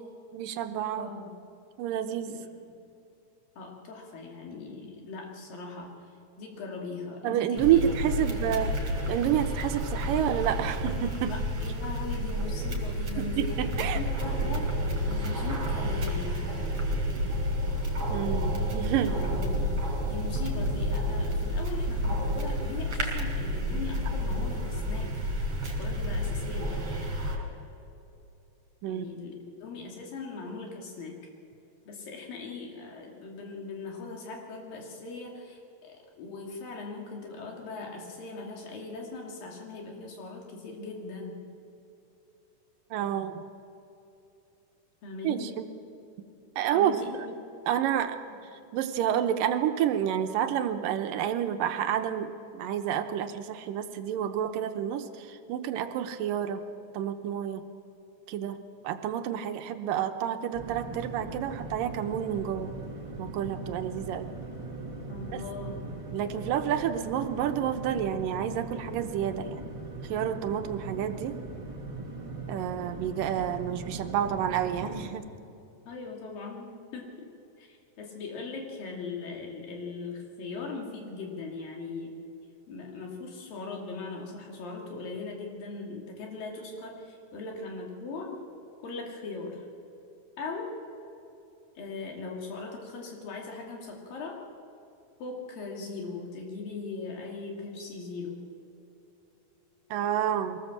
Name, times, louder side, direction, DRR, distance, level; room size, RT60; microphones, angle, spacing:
voice 1, 0.3-1.1 1.8-2.3 7.2-8.7 9.1-11.3 13.2-14.0 18.1-19.2 28.8-29.1 42.9-43.4 45.2-45.7 46.6-46.9 47.3-47.4 47.7-48.2 48.7-56.6 56.9-57.6 58.3-58.6 58.8-62.7 63.2-64.3 65.3-65.4 66.1-69.6 70.0-71.4 72.5-75.2 99.9-100.6, right 10 dB, 80° right, 8 dB, 2.6 m, -29 dB
voice 2, 0.9-1.3 2.2-2.4 3.6-5.9 6.4-7.8 8.4-8.6 11.2-14.7 15.0-16.7 19.0-19.7 20.0-26.8 28.8-29.3 29.6-31.2 31.9-41.4 45.0-45.5 46.7-47.2 65.1-65.8 75.9-77.3 77.6-82.1 82.7-88.4 88.8-89.7 90.4-90.8 91.8-94.4 95.2-98.4, left 4 dB, 85° left, 0 dB, 4.4 m, -39 dB
sound 1, 7.6-27.4, equal, 45° right, 4.6 m, -30 dB
sound 2, 60.5-75.1, right 2 dB, 15° right, 1.1 m, -40 dB
23.5 x 19.0 x 7.4 m, 2.8 s
omnidirectional pair, 3.9 m